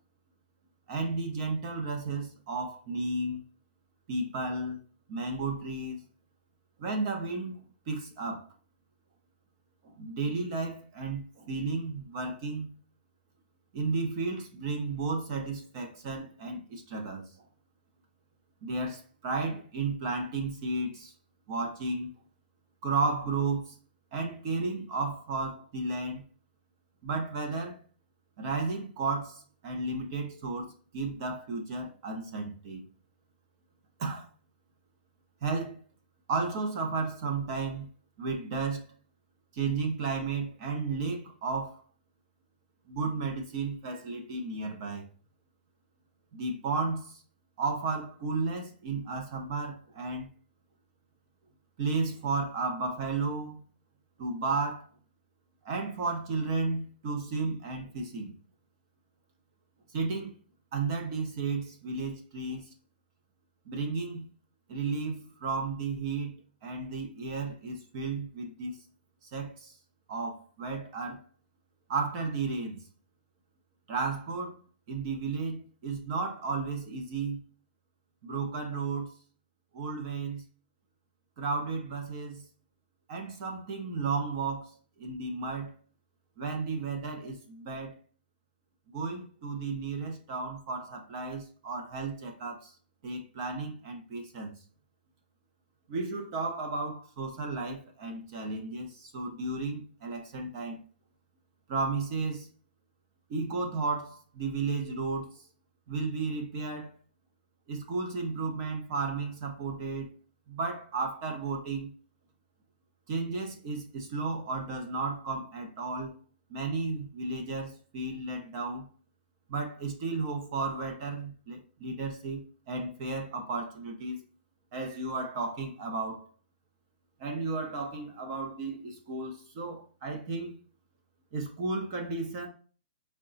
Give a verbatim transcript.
And the gentle rushes of neem, people, mango trees. When the wind picks up, daily life and feeling working in the fields bring both satisfaction and struggles. There's pride in planting seeds, watching crop grows, and caring of for the land. But whether rising costs and limited source keep the future uncertain. Health also suffers sometimes with dust, changing climate, and lack of good medicine facility nearby. The ponds offer coolness in a summer and place for a buffalo to bath and for children to swim and fishing. Sitting under the shades village trees, bringing relief from the heat, and the air is filled with the scents of wet earth after the rains. Transport in the village is not always easy. Broken roads, old vans, crowded buses, and something long walks in the mud when the weather is bad. Going to the nearest town for supplies or health checkups take planning and patience. We should talk about social life and challenges. So during election time, promises, eco thoughts, the village roads will be repaired, schools improvement, farming supported, but after voting, changes is slow or does not come at all. Many villagers feel let down but still hope for better le- leadership and fair opportunities as you are talking about. And you are talking about the schools. So I think school condition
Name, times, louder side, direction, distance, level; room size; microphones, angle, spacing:
voice 1, 0.9-3.4 4.1-4.8 5.1-6.0 6.8-7.6 7.9-8.5 9.8-12.7 13.7-17.3 18.6-21.1 21.5-22.1 22.8-23.8 24.1-26.2 27.0-27.8 28.4-32.8 34.0-34.3 35.4-35.8 36.3-37.9 38.2-38.8 39.5-41.8 42.9-45.1 46.3-47.2 47.6-50.3 51.8-53.6 54.2-54.9 55.6-58.3 59.9-60.3 60.7-62.7 63.7-64.2 64.7-68.8 69.3-69.7 70.1-71.2 71.9-72.8 73.9-74.6 74.9-77.4 78.2-79.1 79.7-80.4 81.4-82.4 83.1-84.7 85.0-85.7 86.4-88.0 88.9-92.7 93.0-94.6 95.9-100.8 101.7-102.5 103.3-105.3 105.9-107.0 107.7-110.1 110.5-111.9 113.1-116.2 116.5-118.9 119.5-124.2 124.7-126.3 127.2-130.6 131.3-132.5, right 3 dB, 25° right, 0.6 m, -33 dB
4.6 x 2.2 x 3.8 m
hypercardioid pair, 180°, 6 cm